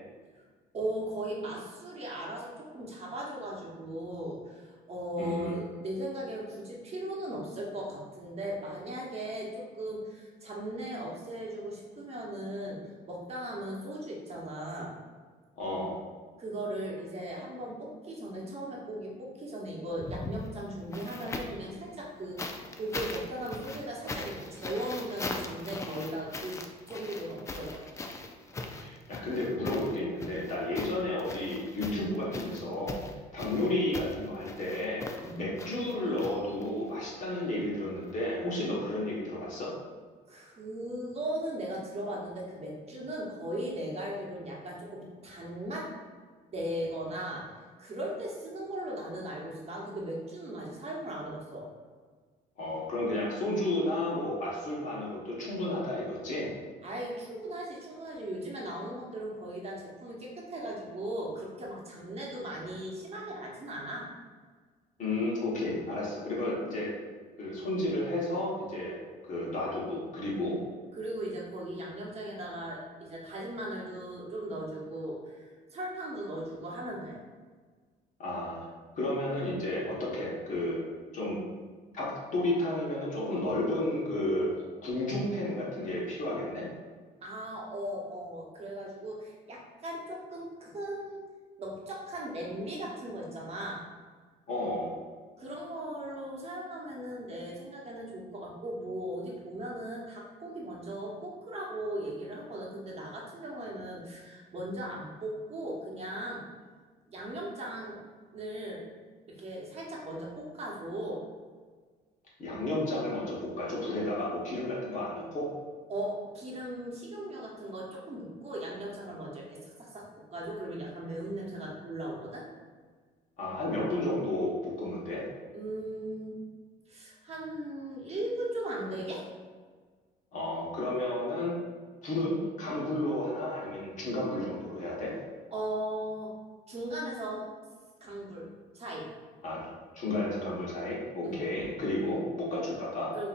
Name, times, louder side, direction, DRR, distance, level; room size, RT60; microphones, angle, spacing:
voice 1, 0.7-12.8 13.1-14.9 16.4-27.8 35.2-35.4 40.3-45.9 46.5-47.5 47.8-51.6 56.8-64.1 70.9-77.2 87.2-91.2 91.6-93.8 95.4-106.4 107.1-108.0 108.3-108.9 109.3-111.2 115.9-122.5 125.5-126.4 126.9-129.2 135.5-136.3 136.7-137.4 138.0-138.5 138.7-139.1 141.2-141.4 143.1-143.3, right 1 dB, 40° right, -3 dB, 1.0 m, -38 dB
voice 2, 5.2-5.6 15.6-16.0 28.8-32.9 33.3-35.0 35.4-39.7 52.6-56.5 65.0-66.9 67.4-69.0 69.2-70.6 78.2-78.6 79.0-80.8 81.1-81.4 81.9-84.5 84.8-86.7 92.6-92.8 94.5-94.9 112.4-115.5 123.4-125.3 130.3-131.5 132.0-135.2 139.4-139.7 139.9-143.1, left 1 dB, 50° left, -5 dB, 1.3 m, -32 dB
Walking on soil with leaves in forrest, 19.9-21.7 22.4-36.9 38.0-38.1, left 2 dB, 15° left, 0.3 m, -40 dB
5.3 x 2.7 x 2.5 m, 1.5 s
cardioid pair, 110°, 17 cm